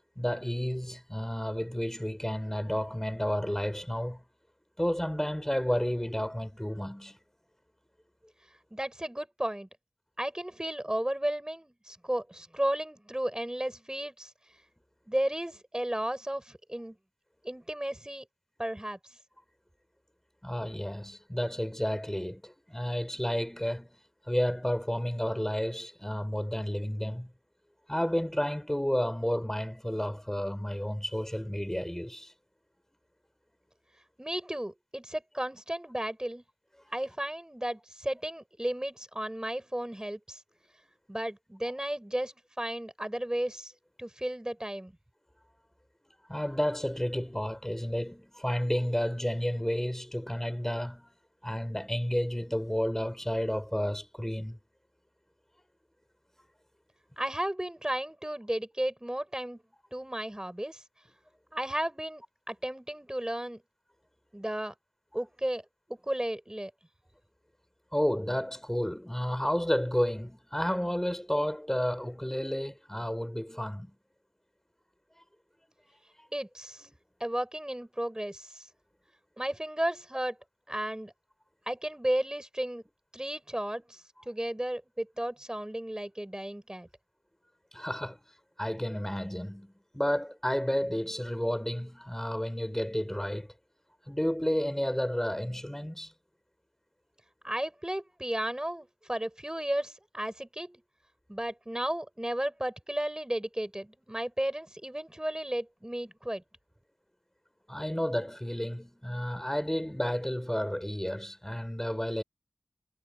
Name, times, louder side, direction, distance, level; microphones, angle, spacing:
voice 1, 0.2-4.2 4.8-7.2 20.4-24.0 24.3-27.3 27.9-32.3 46.3-51.1 51.4-54.6 67.9-73.9 87.7-88.2 88.6-93.5 94.1-96.1 107.7-112.2, equal, 10° left, 5.0 m, -31 dB
voice 2, 8.7-9.7 10.2-14.3 15.1-17.0 17.4-18.2 18.6-19.0 34.2-36.4 36.9-40.4 41.1-43.7 44.0-44.9 57.2-59.6 59.9-60.8 61.5-63.6 64.3-64.7 65.1-65.6 65.9-66.7 76.3-76.9 77.2-78.7 79.4-80.4 80.7-81.1 81.7-82.8 83.1-86.9 97.4-100.8 101.3-106.4, right 1 dB, 20° right, 5.9 m, -34 dB
wide cardioid pair, 45°, 4 cm